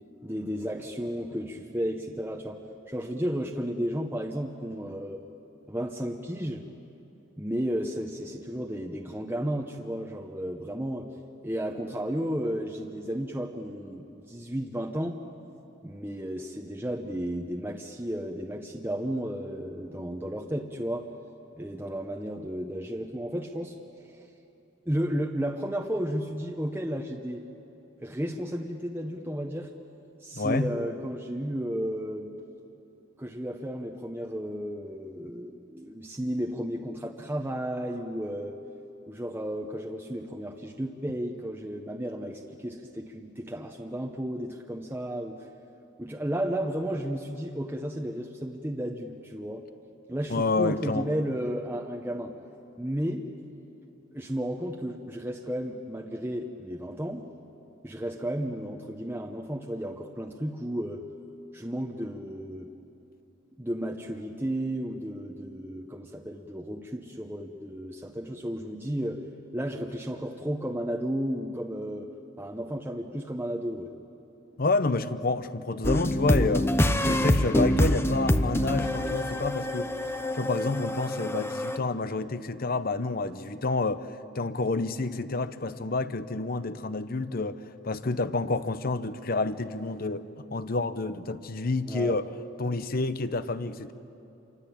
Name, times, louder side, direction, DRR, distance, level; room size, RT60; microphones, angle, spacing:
voice 1, 0.2-5.2 5.7-6.7 7.4-11.1 11.4-15.2 15.8-21.1 21.6-24.3 24.9-27.4 28.0-29.7 30.2-32.4 33.2-38.6 39.1-45.4 46.0-49.7 50.1-52.4 52.8-53.3 54.1-57.2 57.8-61.1 61.5-62.7 63.6-69.2 69.5-73.9 91.9-92.2, equal, 10° right, 1 dB, 1.0 m, -33 dB
voice 2, 30.3-30.7 50.3-51.1 74.6-76.7 77.0-79.9 80.3-84.1 84.3-92.2 92.6-93.9, left 3 dB, 50° left, 12 dB, 0.9 m, -29 dB
sound 1, 75.8-81.8, left 1 dB, 10° left, 0.8 m, -26 dB
28.0 x 24.0 x 8.6 m, 2.9 s
head